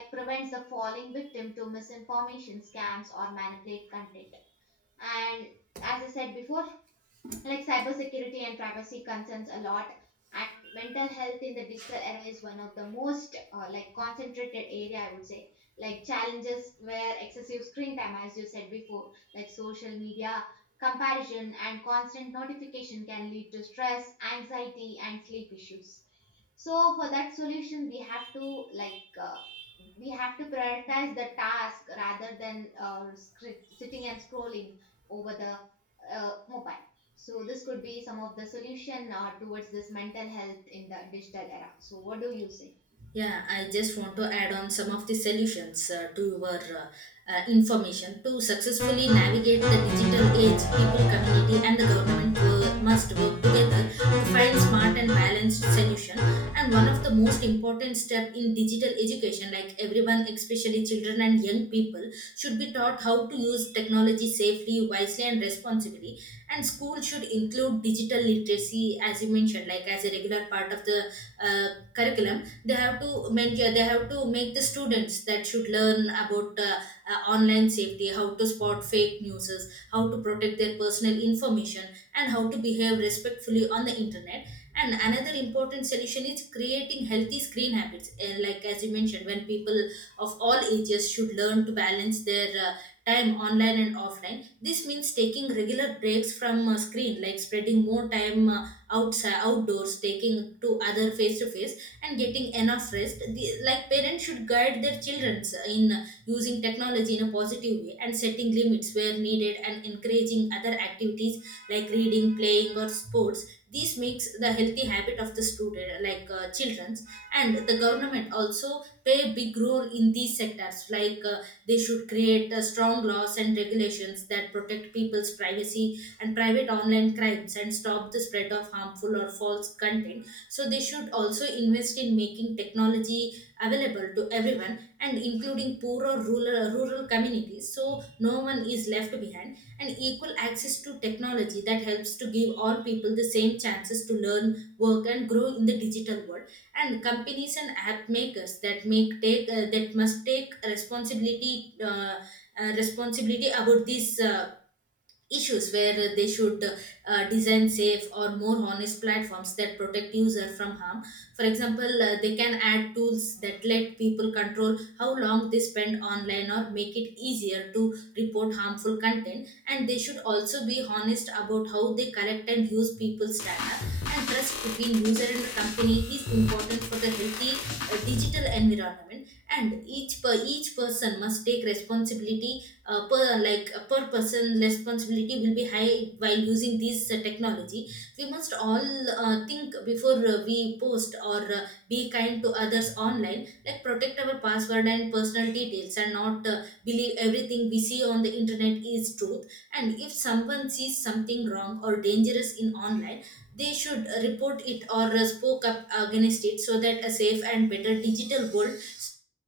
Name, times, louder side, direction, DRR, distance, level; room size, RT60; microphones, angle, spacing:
voice 1, 0.0-4.3 5.0-5.5 5.8-6.7 7.4-9.9 10.3-15.4 15.8-19.0 19.3-20.4 20.8-26.0 26.6-29.4 29.8-34.7 35.1-35.6 36.0-36.8 37.2-42.7, left 2 dB, 45° left, -4 dB, 0.6 m, -36 dB
voice 2, 43.1-118.8 119.1-139.5 139.8-154.5 155.3-179.2 179.5-209.1, right 2 dB, 45° right, 4 dB, 0.5 m, -28 dB
sound 1, 48.8-57.5, equal, 30° left, 1.4 m, -25 dB
sound 2, 173.4-178.7, left 4 dB, 90° left, 0.4 m, -33 dB
2.9 x 2.1 x 3.2 m, 0.40 s
head